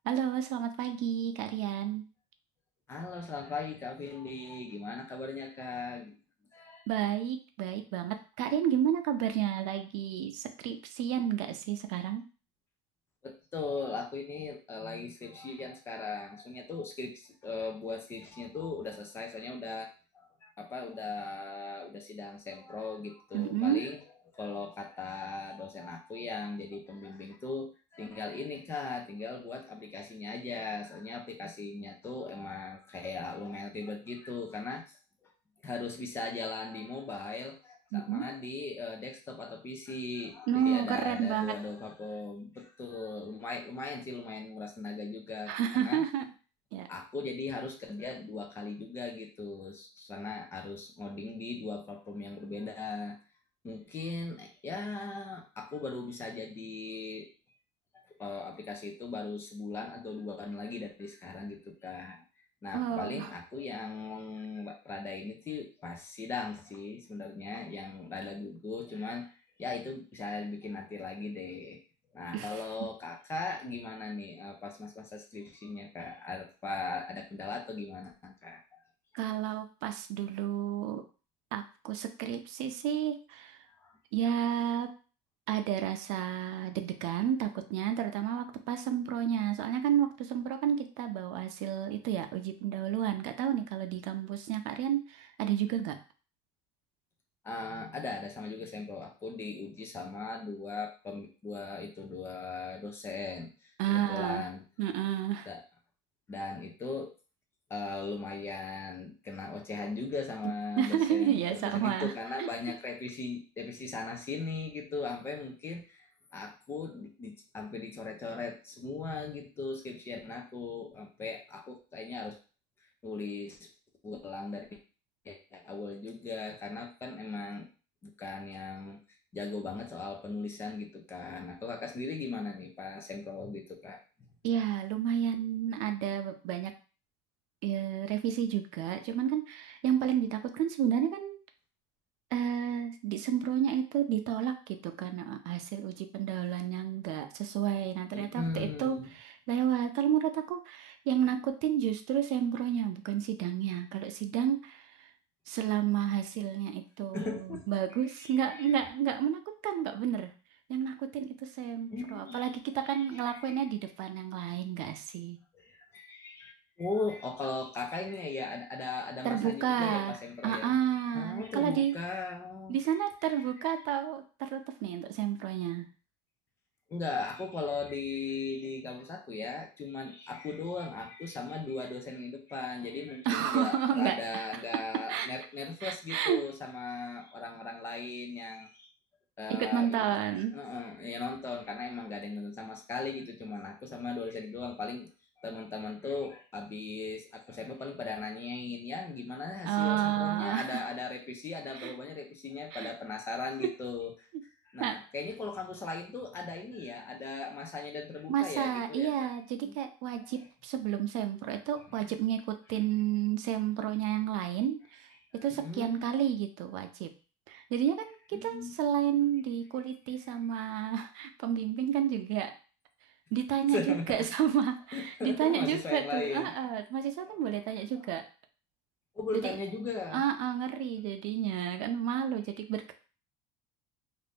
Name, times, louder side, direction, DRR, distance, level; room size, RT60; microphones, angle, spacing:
voice 1, 0.0-2.0 6.9-12.2 23.3-23.8 37.9-38.2 40.5-41.5 45.5-46.3 46.7-46.9 62.7-63.3 72.3-72.6 79.1-81.0 81.5-83.6 84.1-84.9 85.5-96.0 103.8-104.5 104.8-105.5 110.8-112.1 112.4-112.5 134.4-136.7 137.6-141.4 142.3-154.9 155.5-160.3 160.7-165.4 169.2-170.2 170.4-172.0 172.7-175.9 183.3-184.2 185.1-185.3 185.8-186.4 189.5-190.5 199.7-200.8 201.8-201.9 202.7-202.9 203.6-203.7 204.8-205.0 208.3-215.1 215.4-217.1 217.5-222.5 223.3-228.2 229.3-229.5 230.1-232.9, right 10 dB, 85° right, 7 dB, 0.5 m, -31 dB
voice 2, 2.9-6.1 6.5-6.9 13.2-24.0 24.3-35.0 35.2-35.3 35.6-46.0 46.9-53.2 53.6-57.3 58.2-62.2 62.6-71.8 72.1-78.6 83.8-83.9 97.4-104.6 105.5-105.6 106.3-107.1 107.7-122.4 123.0-123.7 124.0-124.7 125.2-127.7 128.0-129.0 129.3-134.0 148.1-149.1 157.1-157.7 158.2-158.7 161.9-162.5 162.8-163.6 165.5-166.5 166.8-172.8 173.2-173.7 176.9-188.9 189.4-195.1 195.4-204.3 204.7-209.3 209.6-209.8 210.2-210.3 211.9-212.1 215.5-216.0 218.3-218.7 223.7-224.3 224.9-226.6 229.2-230.2, left 4 dB, 20° left, 3 dB, 0.5 m, -39 dB
2.6 x 2.5 x 3.4 m, 0.35 s
cardioid pair, 170°, 12 cm